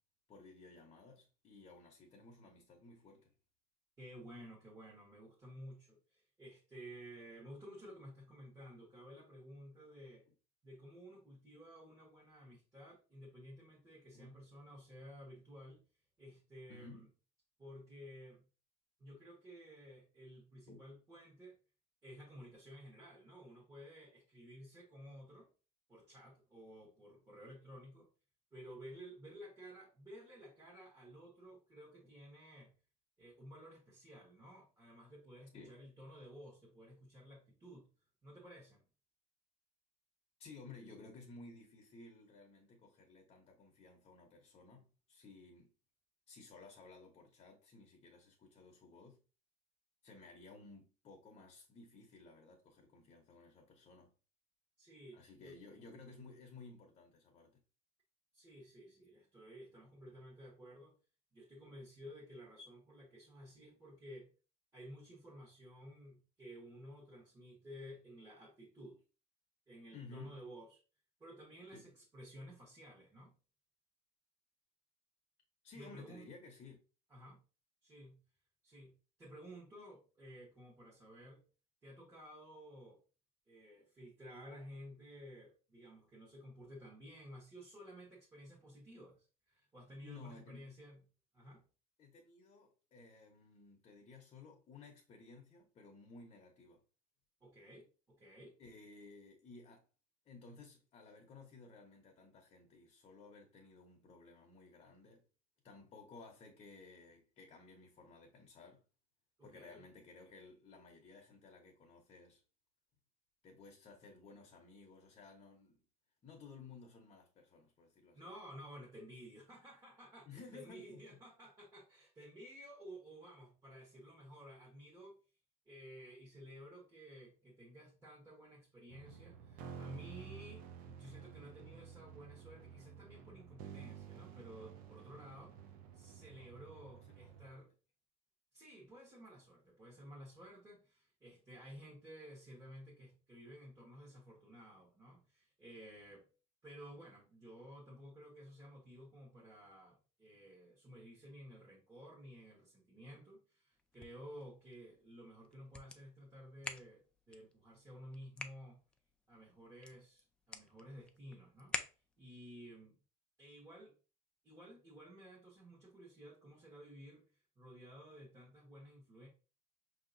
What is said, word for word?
por videollamadas y aún así tenemos una amistad muy fuerte. Qué bueno, qué bueno, me gusta mucho. Este, me gusta mucho lo que me estás comentando. Cabe la pregunta de, de cómo uno cultiva una buena amistad, independientemente de que sea en Ujú, persona o sea virtual. Este, ujú, porque yo creo que el principal puente es la comunicación en general, ¿no? Uno puede escribirse con otro por chat o por correo electrónico, pero verle, verle la cara, verle la cara al otro creo que tiene eh, un valor especial, ¿no? Además de poder escuchar sí. el tono de voz, de poder escuchar la actitud. ¿No te parece? Sí, hombre, yo creo que es muy difícil realmente cogerle tanta confianza a una persona si, si solo has hablado por chat, si ni siquiera has escuchado su voz. Se me haría un poco más difícil, la verdad, coger confianza con esa persona. Sí, Así que yo, yo, yo creo que es muy, es muy importante esa parte. sí, sí, sí, estoy, estamos completamente de acuerdo. Yo estoy convencido de que la razón por la que eso es así es porque hay mucha información que uno transmite en la actitud, en el tono de Ujú, voz, pero también en las sí. expresiones faciales, ¿no? Sí, Me hombre, te diría pregunto, que sí. ajá, sí, sí. Te pregunto, eh, como para saber, ¿te ha tocado eh, filtrar a gente, digamos, que no se comporte tan bien? ¿Ha sido solamente experiencias positivas? ¿O has tenido alguna No, he, ten- experiencia? Ajá. he tenido, em, te diría solo una experiencia, pero muy negativa. Ok, ok. Eh, y a- entonces, al haber conocido realmente a tanta gente y solo haber tenido un problema muy grande, tampoco hace que, que cambie mi forma de pensar, Ok, porque realmente creo que el- la mayoría de gente a la que conoces te puedes hacer buenos amigos, o sea, no, no todo el mundo son malas personas, por decirlo así. no, no, bueno, te envidio. Te envidio. Te envidio o, o vamos, para decirlo mejor, admiro eh, y celebro que, que tengas tanta buena experiencia. A mí, yo siento que no he tenido esa buena suerte, quizás también por incompetencia, ¿no? Pero por otro lado, celebro Sí. estar. Sí, puede ser mala suerte, puede ser mala suerte. Este, hay gente ciertamente que, que vive en entornos desafortunados, ¿no? Eh, pero bueno, yo tampoco creo que eso sea motivo como para eh, sumergirse ni en el rencor ni en el resentimiento. Creo que lo mejor que uno puede hacer es tratar de, de empujarse a uno mismo a mejores, a mejores destinos, ¿no? Y e igual, igual, igual me da entonces mucha curiosidad cómo será vivir rodeado de tantas buenas influencias.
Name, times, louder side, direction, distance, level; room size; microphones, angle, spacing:
voice 1, 0.3-3.3 14.1-14.4 16.7-17.1 20.7-20.8 35.5-35.8 40.4-45.7 46.3-49.2 50.0-54.1 55.1-57.6 69.9-70.4 71.7-71.9 75.6-76.8 90.0-90.7 92.0-96.8 98.6-99.8 100.3-105.2 105.6-108.8 109.4-112.4 113.4-115.8 116.2-118.2 120.3-121.2 136.4-137.6, left 3 dB, 30° left, 0.9 m, -56 dB
voice 2, 4.0-10.3 10.6-15.8 16.2-17.1 17.6-18.4 19.0-21.6 22.0-25.5 25.9-28.1 28.5-32.7 33.2-37.9 38.2-38.8 54.8-55.6 58.3-60.9 61.3-64.3 64.7-69.0 69.7-70.8 71.2-73.3 75.7-76.3 77.1-77.4 77.8-78.2 78.6-81.4 81.8-83.0 83.5-91.0 91.3-91.6 97.4-98.6 109.4-109.8 118.1-125.2 125.6-135.6 135.9-137.7 138.5-146.3 146.6-158.8 159.3-161.8 162.2-163.0 163.4-163.9 164.4-167.2 167.5-169.3, equal, 15° right, 1.4 m, -54 dB
sound 1, 128.9-137.5, right 7 dB, 50° right, 0.7 m, -52 dB
sound 2, 153.7-162.4, left 2 dB, 5° left, 0.3 m, -50 dB
5.4 x 2.8 x 2.6 m
cardioid pair, 140°, 19 cm